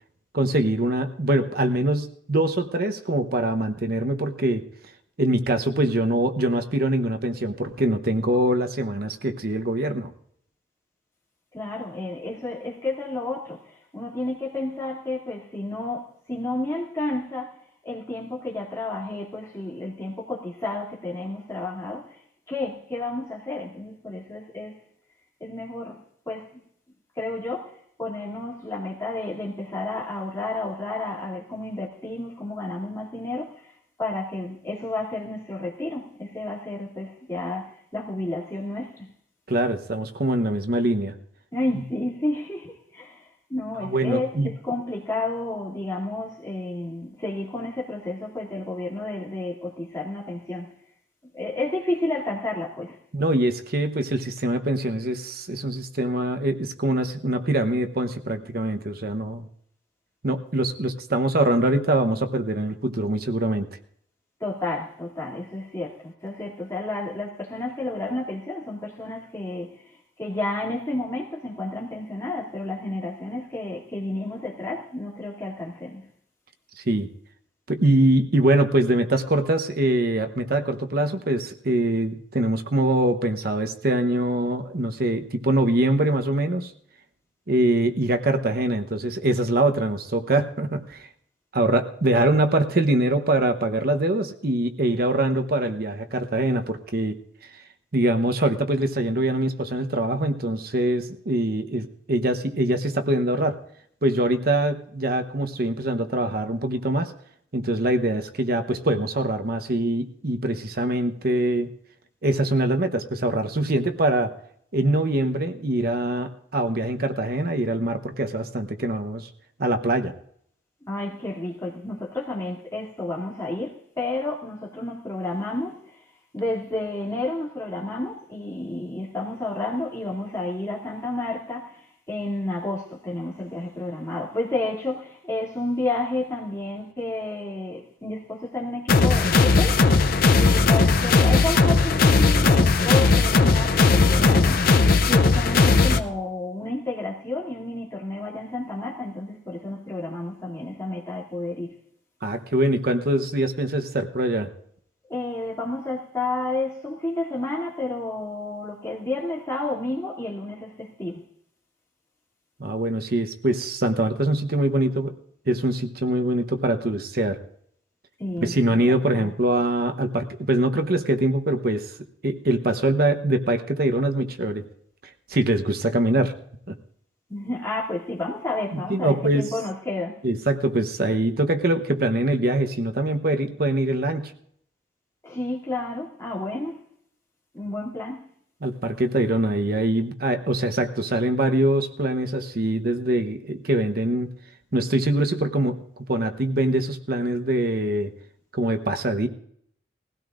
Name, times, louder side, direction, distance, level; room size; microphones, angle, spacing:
voice 1, 0.3-4.6 5.2-10.1 39.5-41.1 43.8-44.5 53.1-59.5 60.2-63.7 76.9-77.1 77.7-86.7 87.5-91.1 91.5-97.2 97.9-103.6 104.0-107.1 107.5-111.7 112.2-114.3 114.7-119.3 119.6-120.1 152.2-154.5 162.6-165.2 165.5-167.4 168.4-171.9 172.2-174.7 175.3-176.3 176.7-176.8 178.7-179.5 180.2-184.3 188.6-194.3 194.7-195.8 196.1-198.1 198.5-199.3, right 1 dB, 55° right, 1.0 m, -23 dB
voice 2, 11.5-17.6 17.8-22.2 22.5-24.8 25.4-26.0 26.3-26.5 27.2-27.7 28.0-33.7 34.0-39.1 41.5-50.7 51.3-53.0 64.4-76.1 120.8-126.0 126.3-139.8 140.3-144.7 145.1-151.8 155.1-161.2 168.2-169.3 177.3-180.2 185.2-186.8 187.5-188.2, left 2 dB, 20° left, 2.6 m, -31 dB
sound 1, 138.9-146.0, left 3 dB, 55° left, 0.6 m, -18 dB
20.0 x 16.0 x 2.6 m
head